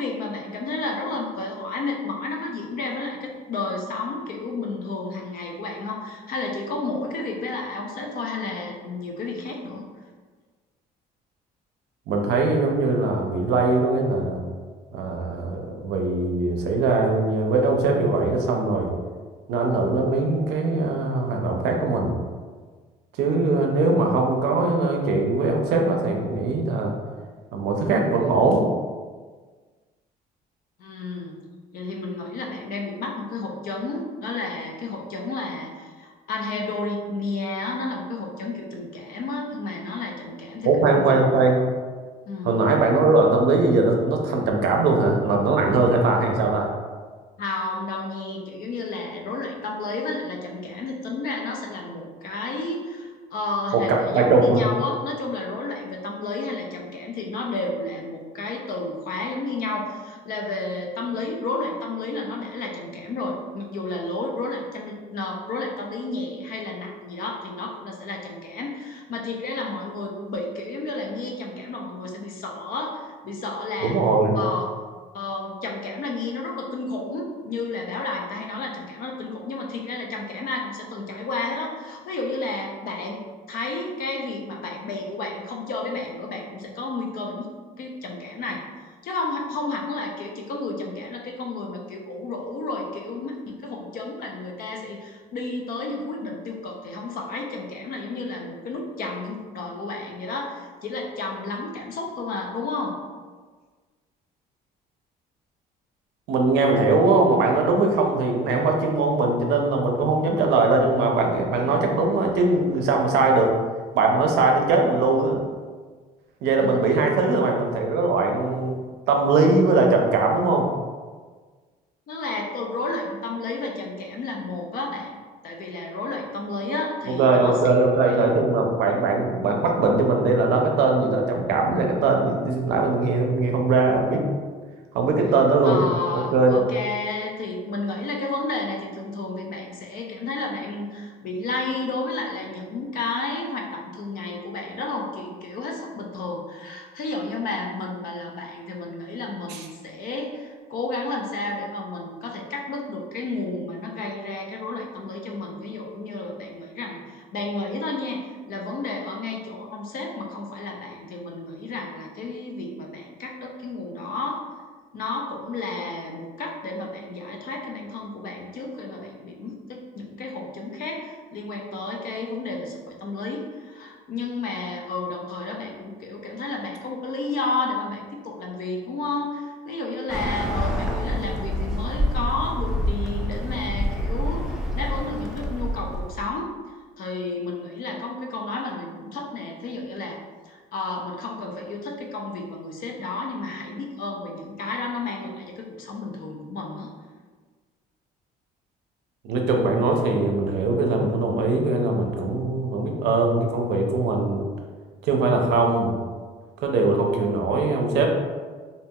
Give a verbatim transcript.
việc mà bạn cảm thấy là rất là uể oải, mệt mỏi nó có diễn ra với lại cái đời sống, kiểu, bình thường hàng ngày của bạn hông? Hay là chỉ có mỗi cái việc với lại ông sếp thôi hay là nhiều cái việc khác nữa? Mình thấy giống như là bị lây, có nghĩa là, à, vì xảy ra với ông sếp như vậy cái xong rồi nó ảnh hưởng đến đến cái, a, hoạt động khác của mình. Chứ nếu mà hông có chuyện với ông sếp á thì mình nghĩ là, à, mọi thứ khác vẫn ổn. Ừm, vậy thì mình nghĩ là bạn đang bị mắc một cái hội chứng, đó là cái hội chứng là anhedonia á, nó là một cái hội chứng, kiểu, trầm cảm á, nhưng mà nó là trầm cảm theo Ủa, kiểu khoan, khoan, khoan, hồi ừm. nãy bạn nói rối loạn tâm lý bây giờ nó nó thành trầm cảm luôn hả? Là nó nặng hơn hả ta hay sao ta? Hông đâu nha, kiểu, giống như là, rối loạn tâm lý với lại là trầm cảm thì tính ra nó sẽ là một cái, ờ, Một cặp hệ tai giống như chung hả? nhau á. Nói chung là rối loạn về tâm lý hay là trầm cảm thì nó đều là một cái từ khóa giống như nhau, là về tâm lý, rối loạn tâm lý là nó đã là trầm cảm rồi, mặc dù là lối rối loạn chăm ờ, rối loạn tâm lý nhẹ hay là nặng gì đó thì nó cũng là sẽ là trầm cảm. Mà thiệt ra là mọi người bị, kiểu, giống như là, nghe trầm cảm là mọi người sẽ bị sợ á, bị sợ là, Đúng rồi. ờ, ờ, trầm cảm là nghe nó rất là kinh khủng, như là báo đài người ta hay nói là trầm cảm rất là kinh khủng, nhưng mà thiệt ra là trầm cảm ai cũng sẽ từng trải qua hết á. Ví dụ như là bạn thấy cái việc mà bạn bè của bạn không chơi với bạn nữa, bạn cũng sẽ có nguy cơ bị mắc cái trầm cảm này, chứ hông h hông hẳn là, kiểu, chỉ có người trầm cảm là cái con người mà, kiểu, ủ rũ rồi, kiểu, mắc những cái hội chứng là người ta sẽ đi tới những cái quyết định tiêu cực thì hông phải. Trầm cảm là giống như là một cái nút trầm trong cuộc đời của bạn vậy đó, chỉ là trầm lắng cảm xúc thôi mà, đúng hông? Mình nghe mình hiểu á, mà bạn nói đúng hay không thì cái này hông phải chuyên môn mình, cho nên là mình cũng hông dám trả lời đâu, nhưng mà bạn bạn nói chắc đúng á, chứ sao mà sai được, bạn mà nói sai tức chết mình luôn á. Vậy là mình bị hai thứ rồi bạn, mình bị rối loạn tâm lý với lại trầm cảm, đúng hông? Nó là từ rối loạn tâm lý và trầm cảm là một á bạn, tại vì là rối loạn tâm lý á Ô kê, thì nó ô kê, sẽ ô kê, nói chung là bạn bạn bạn mắc bệnh cho mình đi là nói cái tên gì ta, trầm cảm hay cái tên gì, đi xin lỗi mình nghe nghe hông ra, hông biết hông biết cái tên đó Ờ, luôn. Ô kê. ô kê, thì mình nghĩ là cái vấn đề này thì thường thường thì bạn sẽ cảm thấy là bạn bị lây đối với lại là những cái hoạt động thường ngày của bạn rất là, kiểu kiểu, hết sức bình thường. Thí dụ như mà mình mà là bạn thì mình nghĩ là mình sẽ cố gắng làm sao để mà mình có thể cắt đứt được cái nguồn mà nó gây ra cái rối loạn tâm lý cho mình. Ví dụ giống như là bạn nghĩ rằng bạn nghĩ thôi nha, là vấn đề ở ngay chỗ ông sếp mà không phải là bạn, thì mình nghĩ rằng là cái việc mà bạn cắt đứt cái nguồn đó nó cũng là một cách để mà bạn giải thoát cái bản thân của bạn trước khi mà bạn bị mắc cái những cái hội chứng khác liên quan tới cái vấn đề về sức khỏe tâm lý. Nhưng mà, ừ, đồng thời đó bạn cũng, kiểu, cảm thấy là bạn có một cái lý do để mà bạn tiếp tục làm việc, đúng hông? Ví dụ như là, ừ, bạn nghĩ là làm việc thì mới có đủ tiền để mà, kiểu, đáp ứng được những cái nhu cầu cuộc sống. Thì mình nghĩ là có một cái câu nói mà mình cũng thích nè, thí dụ như là, ờ, mình không cần phải yêu thích cái công việc và người sếp đó, nhưng mà hãy biết ơn về những cái đó nó mang lại cho cái cuộc sống bình thường của mình á. Nói chung bạn nói thì mình hiểu, với là mình cũng đồng ý, có nghĩa là mình cũng vẫn biết ơn cái công việc của mình, chứ hông phải là không. Có điều là hông chịu nổi ông sếp.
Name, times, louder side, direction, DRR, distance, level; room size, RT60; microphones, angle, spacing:
voice 1, 0.0-9.8 30.8-31.4 31.7-41.2 42.3-42.6 47.4-74.0 74.3-74.7 75.1-87.5 87.8-103.0 116.6-116.8 122.1-125.2 125.4-127.6 128.0-128.1 135.6-164.4 164.9-186.5 187.0-190.2 190.5-196.9, left 3 dB, 60° left, 1 dB, 0.5 m, -31 dB
voice 2, 12.1-14.4 14.9-18.9 19.5-22.2 23.2-26.9 27.5-28.6 40.6-41.6 42.4-46.7 53.7-54.6 73.8-74.4 106.3-113.5 113.9-115.4 116.4-118.8 119.1-120.7 127.1-134.2 134.9-136.6 149.5-149.6 199.2-204.5 205.0-205.9 206.6-208.1, right 3 dB, 80° right, 2 dB, 0.5 m, -21 dB
Bird, 180.1-186.2, left 1 dB, 5° right, 0.3 m, -27 dB
2.8 x 2.7 x 2.2 m, 1.5 s
cardioid pair, 110°, 17 cm